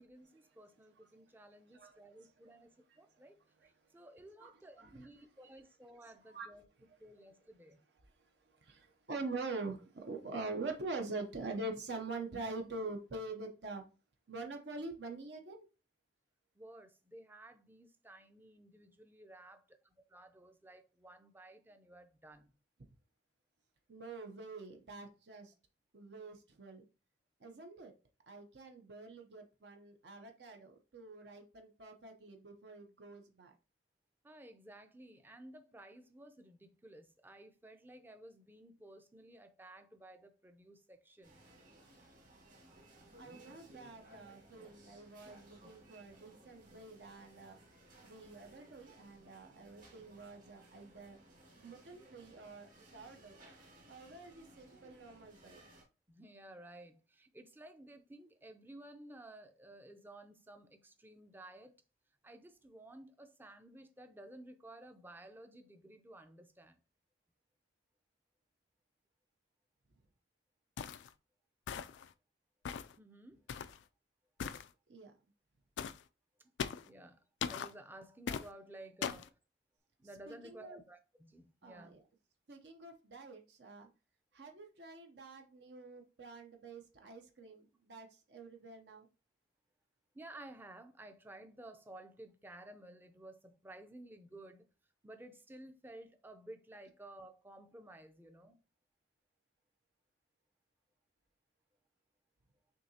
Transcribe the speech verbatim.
experiences, personal cooking challenges, travel food, and et cetera. Right? So it'll not uh, delete what I saw at the grocery store yesterday. Oh no, uh, what was it? Uh, did someone try to play with uh, Monopoly money again? Worse, they had these tiny, individually wrapped avocados, like one bite and you are done. No way, that's just wasteful, isn't it? I can barely get one avocado to ripen perfectly before it goes bad. Ah, exactly. And the price was ridiculous. I felt like I was being personally attacked by the produce section. I know that uh, feeling. I was looking for a decent bread and uh, the other day, and uh, everything was uh, either gluten free or sourdough. Uh, where the simple normal bread. Yeah, right. It's like they think everyone uh, uh, is on some extreme diet. I just want a sandwich that doesn't require a biology degree to understand. Mm-hmm. Yeah. Yeah, I was asking about like uh, that doesn't Speaking require a of biology. uh, Yeah. yeah. Speaking of diets, uh, have you tried that new plant-based ice cream that's everywhere now? Yeah, I have. I tried the salted caramel. It was surprisingly good, but it still felt a bit like a compromise, you know.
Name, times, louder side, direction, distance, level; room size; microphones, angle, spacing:
voice 1, 0.0-2.7 3.0-3.3 3.9-6.6 7.0-7.8 16.6-22.5 34.2-41.4 56.1-61.7 62.2-66.8 73.0-73.5 76.8-79.4 80.0-82.0 90.1-94.6 95.0-98.6, right 1 dB, 10° right, 0.5 m, -54 dB
voice 2, 1.7-2.5 2.9-3.0 4.4-4.5 4.8-5.1 6.3-6.5 8.2-13.8 14.3-15.7 23.9-25.5 25.9-26.8 27.4-27.9 28.3-33.5 43.2-47.6 48.0-51.2 51.6-53.4 53.9-55.6 74.9-75.1 79.0-79.2 80.3-80.8 81.6-82.0 82.5-83.9 84.3-89.1, right 3 dB, 65° right, 0.7 m, -46 dB
sound 1, 41.2-55.8, right 1 dB, 45° right, 1.8 m, -60 dB
sound 2, 70.8-71.1 71.7-72.1 72.7-73.0 73.5-73.8 74.4-74.7 75.8-76.0 76.6-76.9 77.4-77.7 78.3-78.5 79.0-79.3, left 7 dB, 75° left, 0.3 m, -39 dB
6.3 x 2.8 x 2.8 m
head